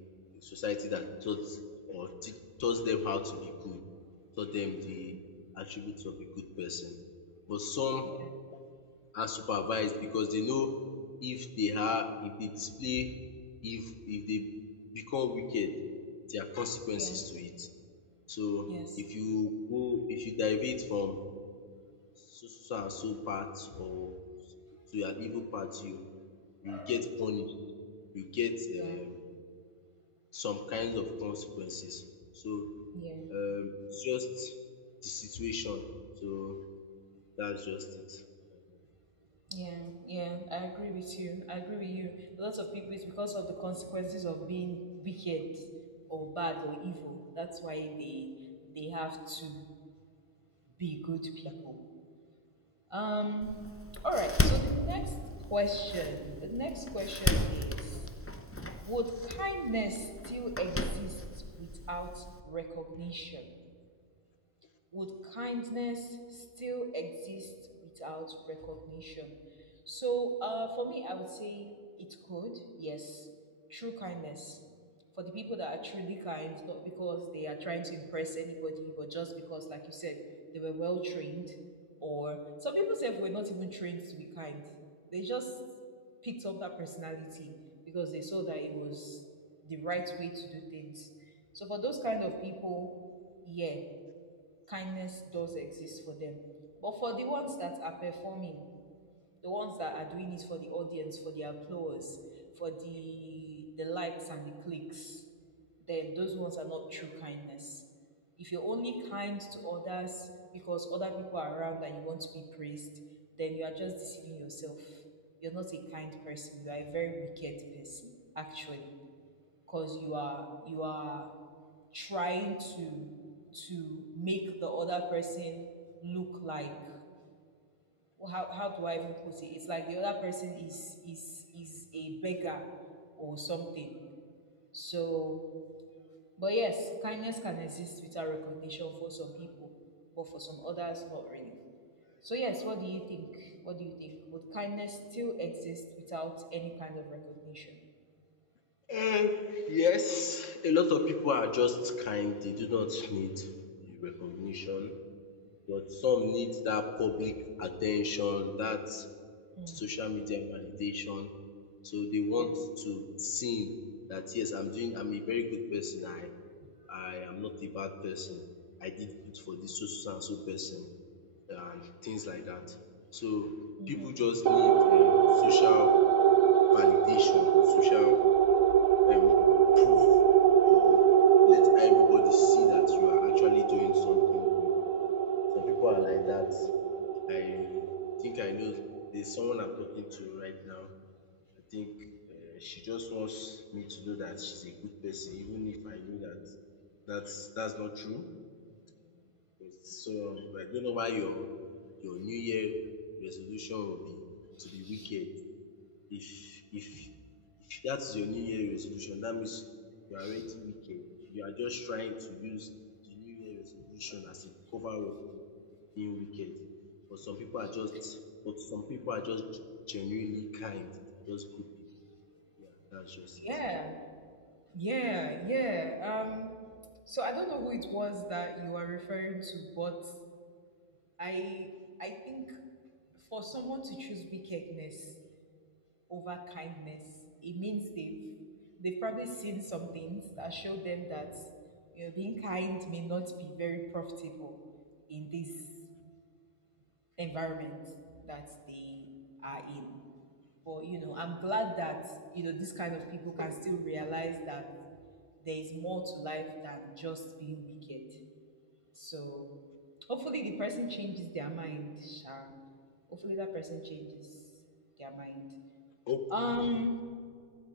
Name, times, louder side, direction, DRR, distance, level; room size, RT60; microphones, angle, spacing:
voice 1, 0.4-1.6 1.9-3.8 4.4-5.1 5.5-7.0 7.5-8.1 9.1-10.7 11.2-13.1 13.6-14.5 14.9-15.7 16.3-17.7 18.3-18.7 19.0-21.2 22.3-24.1 24.9-26.0 26.6-27.5 28.1-29.2 30.3-32.0 32.3-32.7 33.3-34.6 35.0-35.9 36.2-36.6 37.4-38.2 38.5-38.6 148.9-153.5 153.8-154.9 155.7-159.1 159.7-161.3 161.8-163.7 164.1-166.3 166.9-168.4 168.8-170.9 171.5-172.8 173.1-173.5 173.9-175.9 176.7-178.2 179.1-179.3 179.8-180.2 180.6-181.0 181.5-184.7 185.5-186.7 187.3-187.9 188.2-188.8 189.1-190.9 191.7-191.9 192.3-196.4 197.1-198.2 199.6-201.5 202.0-202.8 203.2-204.2 204.6-205.3 206.1-207.1 207.7-209.6 210.1-211.0 211.3-212.7 213.1-215.4 216.0-216.5 217.1-218.2 218.4-219.4 219.9-220.9 221.3-221.7 222.6-223.4 266.1-266.2, left 5 dB, 70° left, 8 dB, 1.3 m, -35 dB
voice 2, 26.6-27.0 28.8-29.0 32.9-33.3 39.5-45.7 46.1-48.3 48.7-49.6 50.8-51.8 52.9-53.5 54.0-58.1 58.9-63.5 64.9-67.5 67.8-69.4 69.9-73.3 73.7-74.6 75.2-80.2 80.5-81.6 82.0-84.6 85.1-85.5 86.2-87.5 87.9-89.2 89.6-91.1 91.5-92.9 93.4-93.8 94.7-96.4 96.8-98.6 99.4-102.2 102.6-105.3 105.9-107.8 108.4-110.3 110.5-112.9 113.4-115.0 115.4-118.9 119.7-121.3 121.9-123.1 123.5-125.6 126.0-127.0 128.2-132.6 133.2-133.9 134.7-135.4 136.4-139.7 140.1-141.5 142.2-147.8 159.6-159.9 162.4-162.5 173.8-174.1 204.6-205.1 210.2-210.5 214.4-214.5 223.4-224.0 224.7-226.5 227.1-230.1 231.2-231.7 232.0-232.6 233.3-235.1 236.1-237.0 237.4-238.2 238.8-241.4 241.9-244.5 245.1-245.6 247.2-247.8 248.2-249.1 249.4-250.0 250.7-252.0 252.3-254.7 255.4-258.0 259.0-259.5 260.1-262.5 263.1-264.4 265.0-265.5 266.3-267.0, right 2 dB, 30° right, 5 dB, 0.7 m, -37 dB
Door, 53.4-62.4, left 1 dB, 15° left, 0.5 m, -35 dB
sound 1, 174.5-189.2, right 9 dB, 85° right, 1.0 m, -23 dB
13.5 x 8.8 x 8.4 m, 2.1 s
omnidirectional pair, 1.3 m